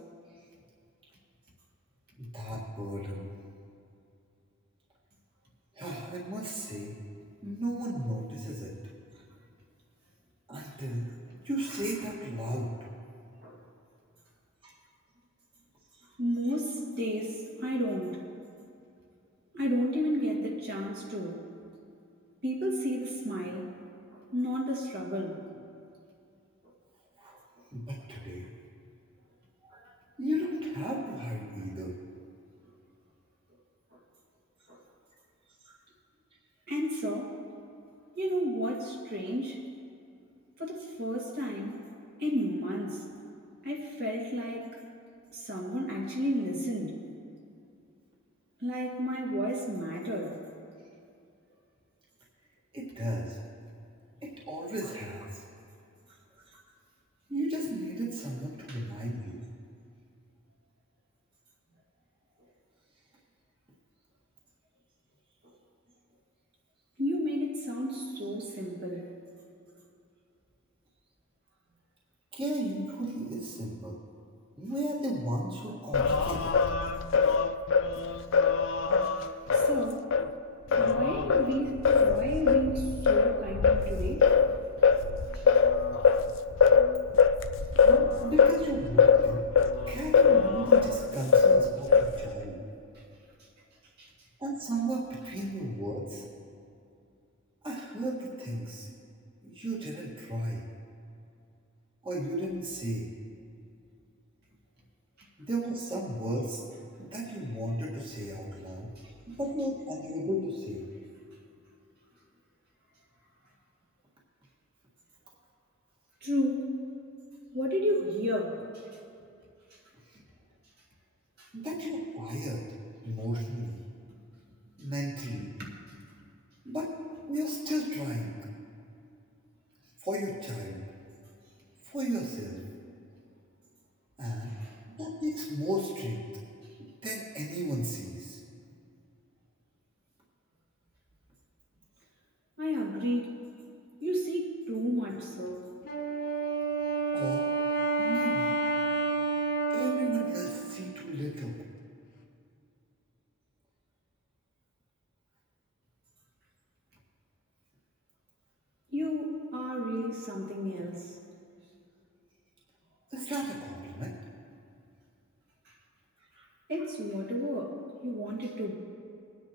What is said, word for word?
That bird, yeah, I must say, no one notices it until you say it out loud. Most days I don't. I don't even get the chance to. People see the smile, not the struggle. But today, you don't have to hide either. And so, you know what's strange? For the first time in months, I felt like someone actually listened, like my voice mattered. It does. It always has. You just needed someone to remind you. You made it sound so simple. Care usually is simple. We are the ones who complicate it. So, why are we why are you being so kind of today? Because you're working, carrying more than just concerns of a child. And somewhere between the words, I heard the things you didn't try or you didn't say. There were some words that you wanted to say out loud, but were unable to say. True. What did you hear? That you're tired emotionally, mentally, but you're still trying for your child, for yourself, and that takes more strength than anyone sees. I agreed. You see too much, sir. Or maybe everyone else see too little. You are really something else. Is that a compliment? It's whatever you want it to.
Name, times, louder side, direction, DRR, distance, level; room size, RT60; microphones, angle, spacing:
voice 1, 2.2-3.3 5.7-7.0 7.4-8.7 9.1-9.2 10.5-11.1 11.4-12.7 14.6-14.7 15.9-16.2 27.2-27.4 27.7-28.5 29.6-29.9 30.2-32.0 35.6-35.8 52.7-53.4 54.2-55.5 56.1-56.2 56.5-56.6 57.3-59.4 72.3-74.0 74.6-76.6 87.8-89.5 89.9-92.6 94.4-96.2 97.6-98.9 99.4-100.6 102.0-103.1 105.4-106.6 107.0-110.9 120.0-120.2 121.5-122.6 123.0-123.8 124.8-125.5 126.6-126.9 127.3-128.4 130.0-130.8 131.8-132.6 134.2-134.6 134.9-136.3 136.8-138.4 147.1-147.5 148.0-148.6 149.7-151.6 163.1-164.1 166.4-166.5, equal, 25° right, -4 dB, 1.6 m, -35 dB
voice 2, 16.2-18.2 19.5-21.4 22.4-23.8 24.1-25.4 33.9-34.0 34.7-34.8 36.7-37.3 38.1-39.6 40.6-41.8 42.2-43.0 43.6-44.8 45.3-46.9 48.6-50.4 58.7-58.8 65.4-65.6 67.0-69.1 79.0-79.3 79.5-80.1 80.8-84.3 85.3-85.4 92.9-93.0 94.0-94.1 116.2-116.8 117.5-118.8 121.4-121.5 125.6-125.7 134.6-134.8 142.6-143.4 144.0-145.7 158.9-161.2 166.7-168.7, equal, 50° right, -2 dB, 2.0 m, -32 dB
Singing, 75.9-80.3 80.7-91.0 91.3-92.3, left 5 dB, 65° left, 0.5 m, -23 dB
Wind instrument woodwind instrument, 145.8-151.3, right 4 dB, 40° left, 1.1 m, -30 dB
22.0 x 9.9 x 2.9 m, 2.5 s
head